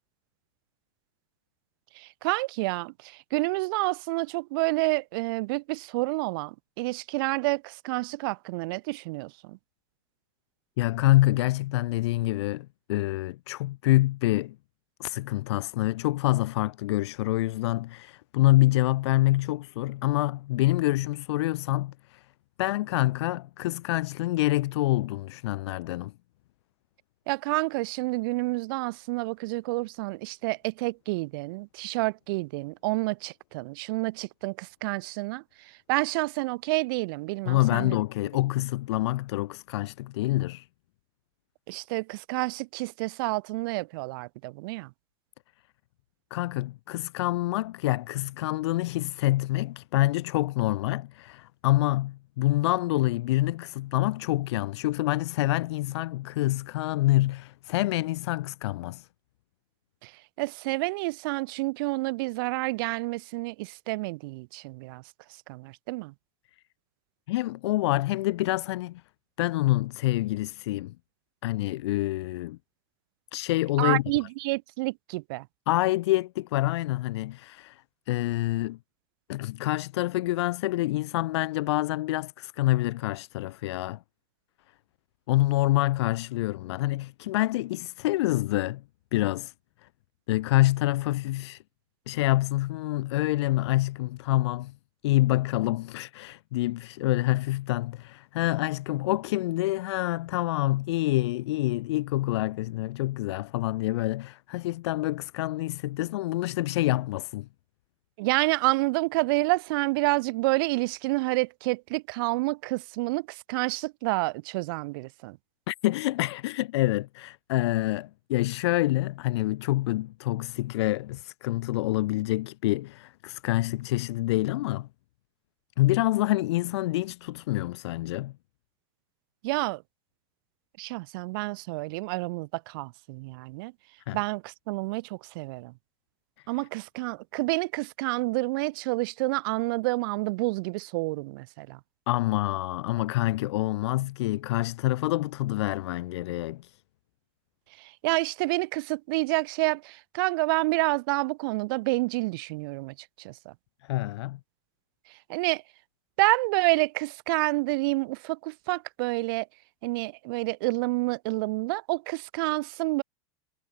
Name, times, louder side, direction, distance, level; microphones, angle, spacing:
voice 1, 1.9-9.6 27.3-35.4 35.9-38.0 41.7-44.9 60.0-60.1 60.4-65.0 65.5-66.1 73.8-75.5 108.2-115.4 129.4-129.8 130.8-133.7 134.1-135.7 136.5-141.8 147.8-153.5 155.3-155.6 156.2-159.5 159.8-163.0, right 23 dB, 50° right, 1.5 m, -29 dB
voice 2, 10.8-14.6 15.0-22.3 22.6-26.1 37.4-40.7 46.3-59.1 67.3-69.0 69.4-70.9 71.4-72.6 73.3-74.1 75.7-78.8 79.3-84.0 85.3-88.8 89.1-89.5 90.3-91.6 92.1-94.8 95.0-107.5 115.7-124.9 125.8-128.3 134.1-134.2 142.1-146.8 153.8-154.4, left 17 dB, 70° left, 0.7 m, -27 dB
supercardioid pair, 175°, 15 cm